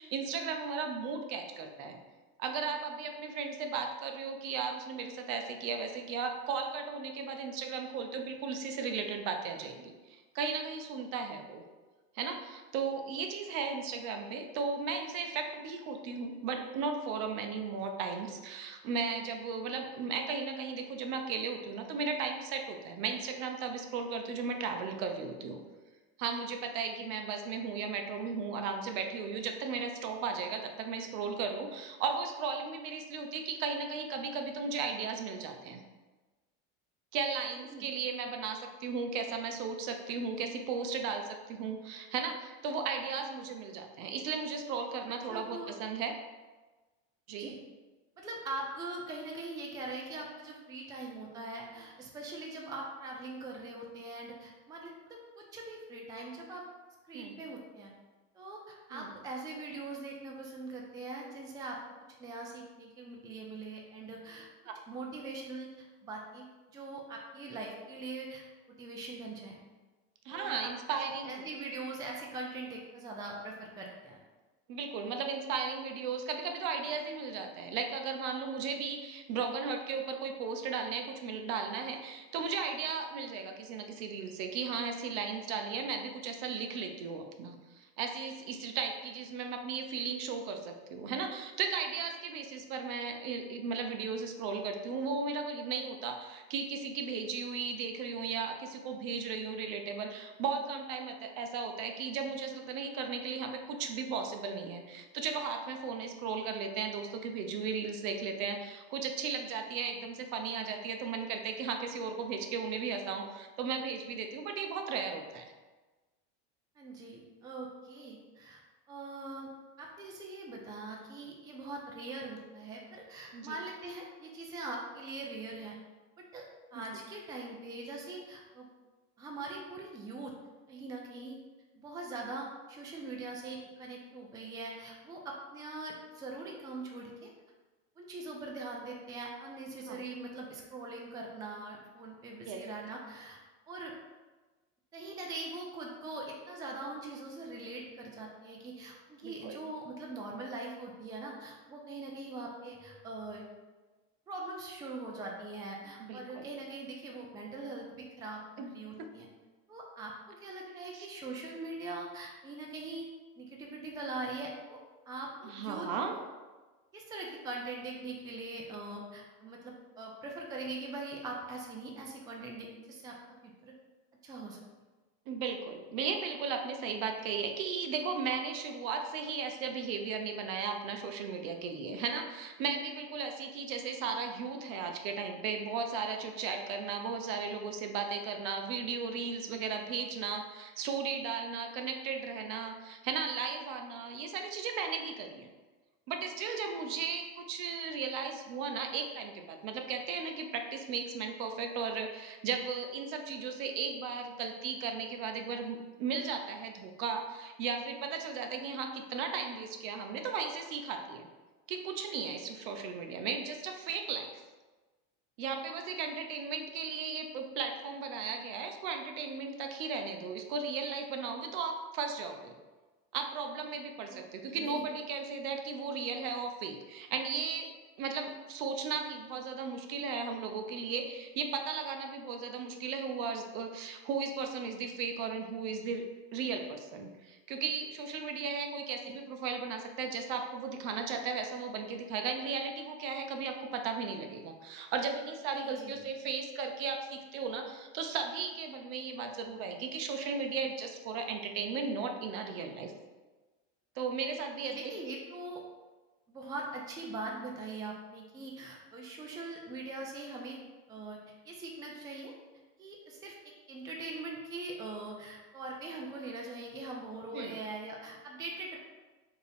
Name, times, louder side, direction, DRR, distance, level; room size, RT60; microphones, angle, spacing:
voice 1, 0.0-2.0 2.4-11.6 12.1-25.6 26.2-35.8 37.1-46.1 47.3-47.5 57.1-57.3 58.9-59.1 70.3-71.3 74.7-115.5 123.3-123.6 126.7-127.0 139.9-140.0 142.5-142.6 149.2-149.6 156.0-156.4 158.6-158.7 160.9-161.1 165.4-166.1 175.3-195.5 196.1-211.3 211.7-214.3 215.4-222.6 223.1-227.7 228.0-236.0 236.3-252.9 254.0-254.7 267.3-267.6, right 5 dB, 60° right, 5 dB, 0.6 m, -36 dB
voice 2, 45.1-45.7 47.4-47.6 48.2-56.6 57.1-57.9 58.3-61.8 62.2-64.5 64.9-65.7 66.0-68.4 68.7-69.6 70.3-70.7 71.2-74.2 116.8-118.6 118.9-119.5 119.8-125.8 126.2-128.7 129.2-130.3 130.7-131.4 131.8-137.3 138.0-143.4 143.7-143.9 144.9-153.4 154.3-159.3 159.7-163.1 163.4-164.8 165.1-166.2 166.9-173.2 173.4-173.7 174.2-174.6 224.1-224.2 224.5-224.8 239.0-239.1 245.5-246.1 254.6-255.6 256.3-260.6 260.9-261.2 261.4-262.3 262.8-268.8, right 3 dB, 10° right, -1 dB, 0.4 m, -42 dB
4.5 x 2.6 x 3.4 m, 1.2 s
cardioid pair, 145°, 33 cm